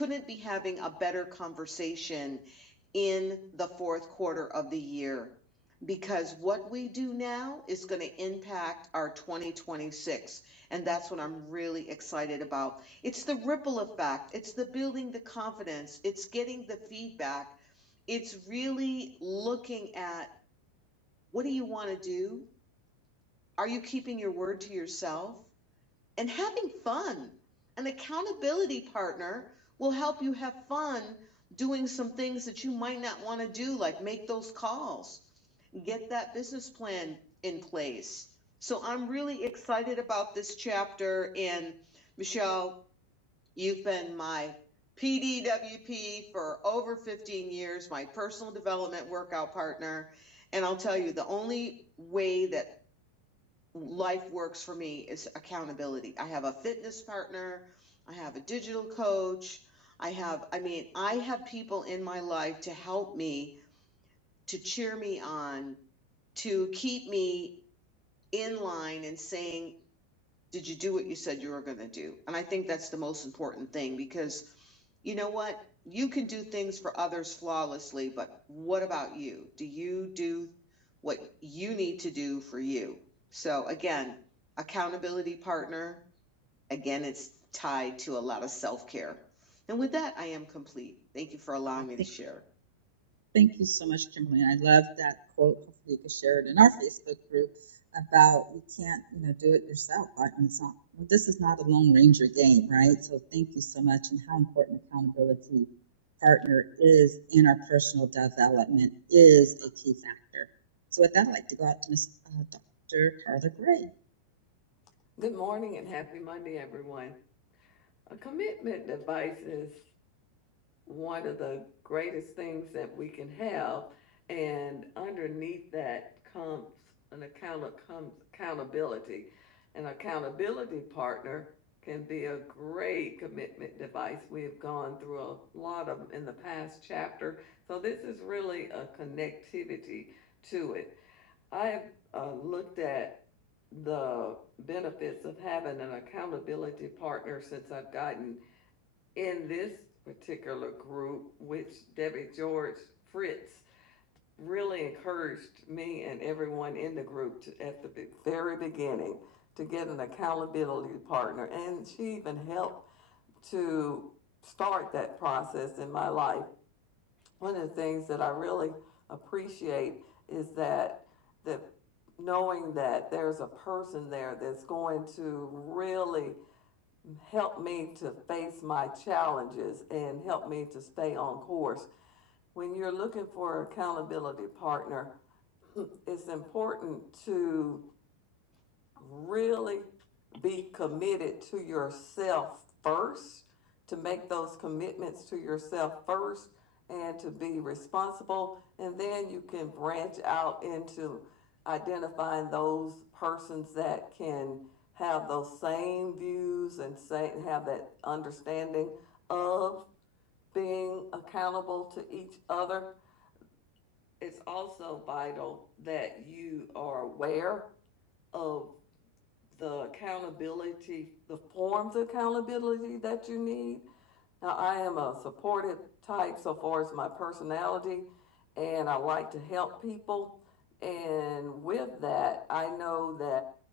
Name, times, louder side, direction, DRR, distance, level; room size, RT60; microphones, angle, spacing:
voice 1, 0.0-5.3 5.8-17.4 18.1-20.3 21.3-22.4 23.6-25.3 26.2-27.3 27.8-29.4 29.8-31.2 31.6-35.2 35.7-37.2 37.4-38.2 38.6-41.7 42.2-42.7 43.6-44.5 45.0-51.7 52.0-52.6 53.7-57.6 58.1-59.6 60.0-63.5 64.5-65.8 66.4-67.5 68.3-69.7 70.5-74.8 75.0-75.5 75.8-80.5 81.0-83.0 83.3-84.1 84.6-86.0 86.7-87.3 87.5-89.2 89.7-92.4, left 1 dB, ahead, 2 dB, 3.4 m, -35 dB
voice 2, 93.3-95.5 95.9-97.5 97.9-100.7 101.0-105.7 106.2-110.4 110.9-112.1 112.3-112.5 112.9-113.9, right 8 dB, 65° right, 18 dB, 0.8 m, -24 dB
voice 3, 115.2-117.1 118.1-119.7 120.9-121.6 121.9-123.8 124.3-126.0 126.3-126.7 127.1-129.5 129.7-131.4 131.8-141.3 141.5-143.1 143.7-148.4 149.2-149.7 150.1-152.8 153.1-153.4 153.8-153.9 154.4-159.2 159.6-162.7 163.4-164.0 164.4-166.5 167.4-168.7 169.1-169.9 170.3-170.9 171.4-171.6 172.2-176.3 177.0-181.8 182.6-185.1 185.7-187.8 189.0-189.9 190.3-192.5 192.8-193.4 193.9-196.4 196.9-198.5 198.8-201.2 201.7-204.6 205.0-208.9 209.3-209.8 210.5-212.9 214.2-217.7 218.3-218.7 219.6-223.8 224.4-228.0 228.6-230.3 230.8-233.4, left 9 dB, 35° left, 3 dB, 2.9 m, -35 dB
22.0 x 11.5 x 4.7 m, 0.43 s
figure-of-eight pair, 90°, 0 cm